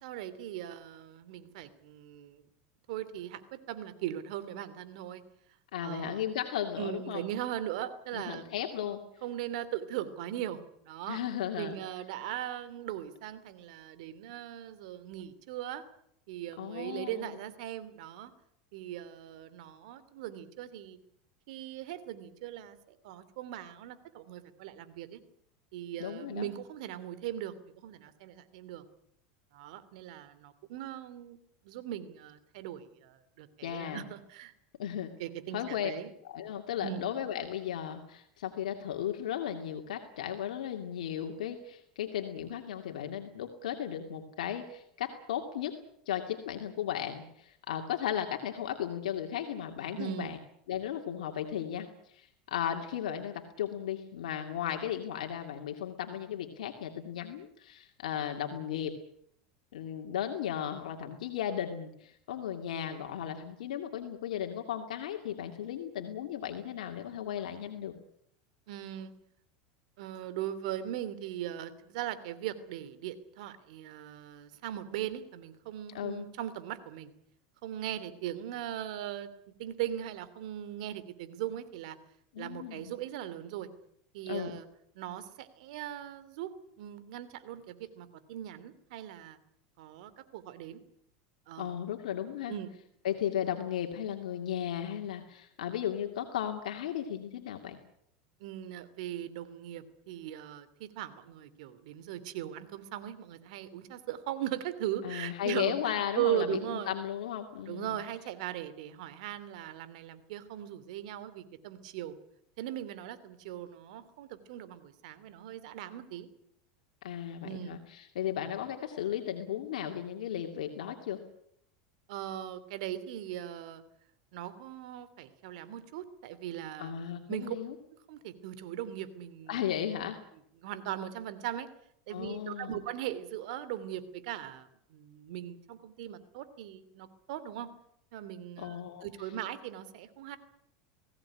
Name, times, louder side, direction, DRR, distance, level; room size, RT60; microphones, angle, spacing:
voice 1, 0.0-2.4 2.9-5.2 5.8-6.2 6.8-8.5 9.2-11.2 11.6-15.8 16.3-18.3 18.7-21.0 21.5-25.2 25.7-28.8 29.5-31.4 31.6-34.5 35.2-36.1 36.8-37.1 50.0-50.4 68.7-69.1 70.0-77.1 77.6-79.3 79.6-82.0 82.4-83.7 84.1-84.6 84.9-86.5 86.8-89.4 89.8-90.8 91.5-91.7 92.5-92.7 98.4-107.0 107.7-112.2 112.6-116.3 117.4-117.8 122.1-123.8 124.3-126.9 127.3-127.6 127.9-129.6 130.6-131.7 132.1-137.7 138.1-140.4, right 11 dB, 70° right, 14 dB, 2.8 m, -39 dB
voice 2, 5.7-7.2 8.1-9.0 11.0-11.8 16.6-17.4 26.0-26.5 33.6-34.0 34.8-35.1 35.5-35.9 36.2-45.7 46.1-50.4 50.7-58.9 59.7-67.9 75.9-76.3 82.3-82.9 84.3-84.5 91.6-92.6 93.0-97.8 105.0-108.0 117.0-121.2 126.8-127.7 129.5-130.2 132.1-132.8 138.6-139.1, left 10 dB, 85° left, 4 dB, 2.5 m, -35 dB
21.5 x 17.0 x 9.9 m, 0.73 s
supercardioid pair, 125°, 4 cm